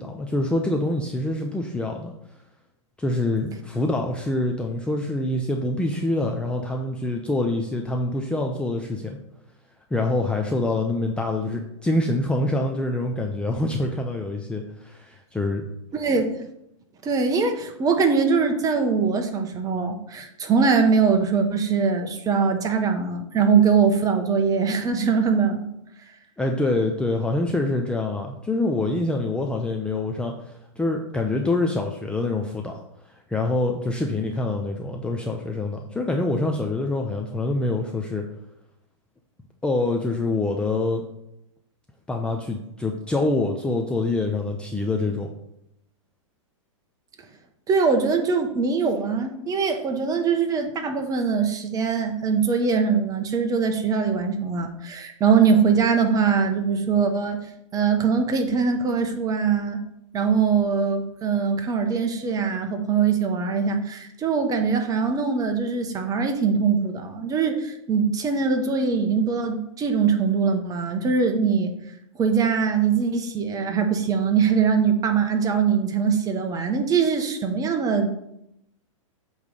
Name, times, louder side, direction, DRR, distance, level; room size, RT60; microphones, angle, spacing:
voice 1, 0.0-2.1 3.0-9.2 9.9-15.6 26.4-32.8 33.1-38.3 39.6-41.0 42.1-45.3, left 2 dB, 5° left, 1 dB, 0.5 m, -25 dB
voice 2, 15.9-16.4 17.0-25.7 47.7-57.4 57.7-59.8 60.1-71.7 72.2-78.1, right 5 dB, 20° right, 5 dB, 0.9 m, -22 dB
8.2 x 3.2 x 5.3 m, 0.81 s
hypercardioid pair, 120°, 17 cm